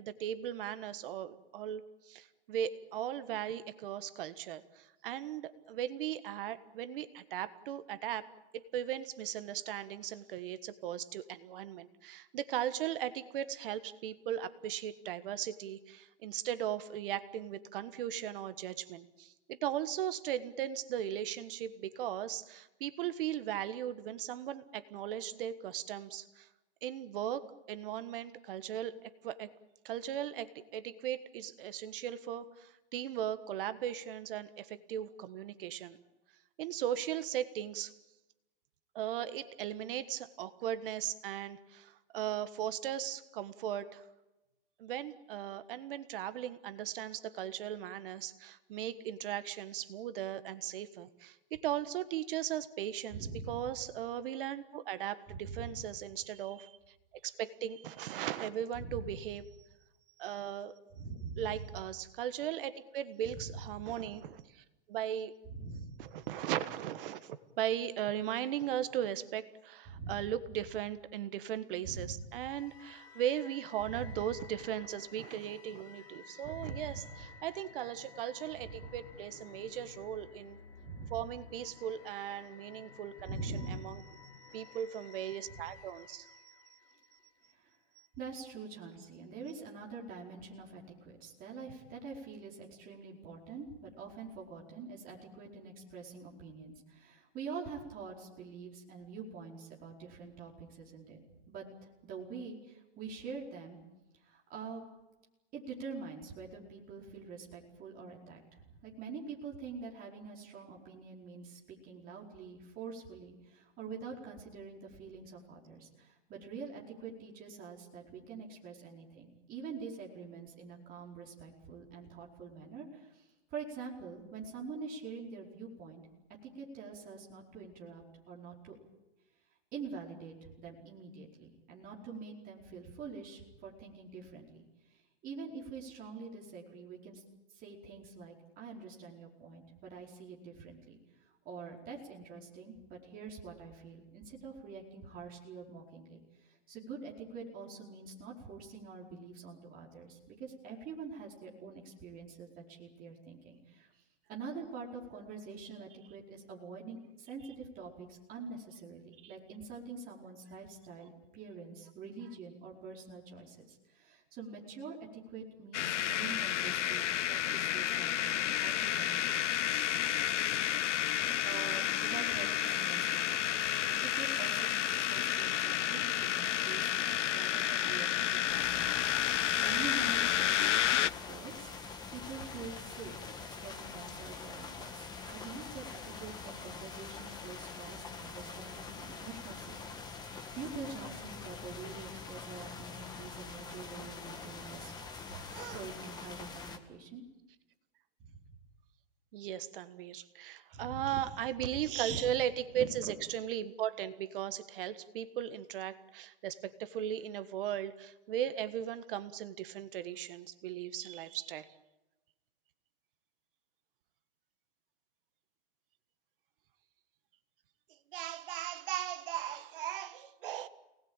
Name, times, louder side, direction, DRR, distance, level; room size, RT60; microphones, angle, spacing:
voice 1, 0.0-8.3 8.7-26.5 26.8-29.5 29.8-36.0 36.6-37.9 38.9-44.1 44.8-56.8 57.2-59.4 60.2-60.7 61.4-65.3 66.0-80.6 81.1-84.0 84.5-86.5 159.2-159.3 195.3-195.8 199.3-211.7 218.1-220.7, right 11 dB, 50° right, 12 dB, 1.5 m, -38 dB
voice 2, 53.1-53.7 55.3-55.8 58.7-59.2 60.9-61.6 63.2-63.6 65.5-66.0 69.9-70.3 71.8-72.2 73.8-74.1 76.4-77.0 78.6-79.0 80.8-81.2 83.2-84.0 85.5-85.6 87.5-87.7 88.1-101.2 101.5-103.8 104.2-104.8 105.5-126.0 126.5-128.8 129.7-137.2 137.5-141.0 141.3-153.9 154.3-169.5 171.2-173.6 174.0-181.7 182.1-183.3 183.6-195.4 195.7-197.2 198.2-198.4 200.7-201.2 202.1-202.2 202.7-203.1, right 4 dB, 25° right, -2 dB, 4.9 m, -45 dB
sound 1, 72.4-87.5, left 5 dB, 55° left, 5.3 m, -55 dB
sound 2, 165.7-181.1, left 11 dB, 80° left, 0.9 m, -31 dB
sound 3, 178.5-196.8, left 5 dB, 10° left, 1.8 m, -45 dB
28.5 x 19.5 x 9.0 m, 1.0 s
hypercardioid pair, 155°, 36 cm